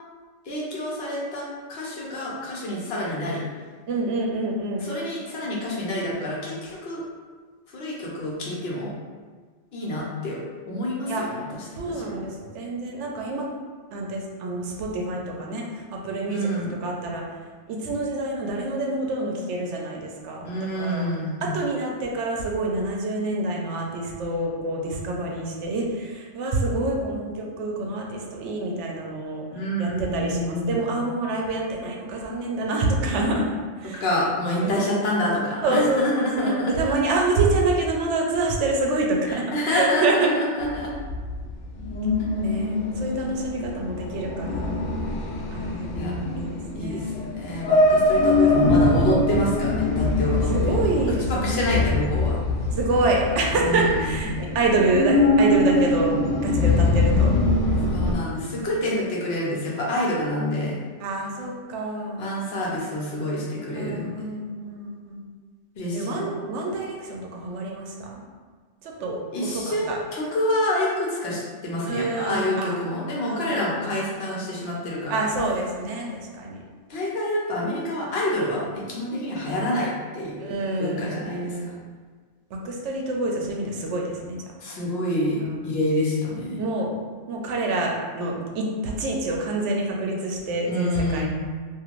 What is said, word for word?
影響された歌手が歌手にさらになり、うんうんうんうん、それにさらに歌手になりだから結局古い曲を聴いてもいいなって思いますよね。私そうなんです。全然なんか今なんてあの Spotify とかね Apple Music とかあったら、うん、いつの時代の誰のでもほとんど聴けるじゃないですか。だから後になってからすごいななじゅうねんだいのアーティストをこうディスカバリーしてえうわすごいこの曲このアーティストいいみたいなのをやってたりします。でもあもうライブやってないのか残念だなとかとかもう引退しちゃったんだとかたまにあおじいちゃんだけどまだツアーしてるすごいとかね、そういう楽しみ方もできるからいやいいですよね。バックストリートボーイズもまだ踊ってますからね。だってすごい口パクしてないんだ向こうはすごいアイドルだアイドルだけどガチで歌ってるとそうなんすごい手振ってくれるんですよ。やっぱアイドルなんでああそっかファンサービスをすごいしてくれるので嬉しい。ワンワンダイレクションとかハマりました？ちょっと一瞬曲はいくつか知ってますね。ああいう曲もでも彼らも解散してしまってるからあそうですね確かに大概やっぱアメリカはアイドルは基本的には流行らないっていう文化じゃないですか。バックストリートボーイズそういう意味ですごいですね。じゃあすごい異例でしたね。もうもう彼らの立ち位置を完全に確立して全世界に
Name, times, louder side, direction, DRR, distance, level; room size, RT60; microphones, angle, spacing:
voice 1, 0.5-3.4 4.8-7.0 7.7-8.9 9.7-10.4 10.7-12.2 16.3-16.7 20.4-21.5 29.5-30.9 34.0-36.9 39.3-40.9 45.9-46.1 46.8-50.8 51.1-52.4 53.6-54.4 57.9-60.8 62.2-64.2 65.8-66.2 69.3-75.2 76.9-80.5 80.8-81.6 84.6-86.6 90.6-91.3, left 1 dB, 65° left, -4 dB, 0.9 m, -27 dB
voice 2, 3.9-4.9 11.1-11.3 11.8-13.5 13.9-16.5 16.8-17.2 17.7-20.5 20.7-21.1 21.4-29.5 29.8-33.5 33.8-34.0 34.6-34.7 35.6-40.3 42.4-44.8 45.5-47.3 50.5-51.7 52.8-56.2 56.4-57.4 61.0-62.3 63.7-65.2 65.9-68.2 68.8-70.0 71.9-72.7 73.3-73.7 75.1-76.6 80.4-81.8 82.6-84.4 85.4-85.7 86.6-86.9 87.3-91.3, right 2 dB, 80° right, 0 dB, 0.9 m, -27 dB
sound 1, 40.6-58.1, left 2 dB, 90° left, 0.9 m, -23 dB
3.0 x 2.5 x 2.4 m, 1.5 s
omnidirectional pair, 1.2 m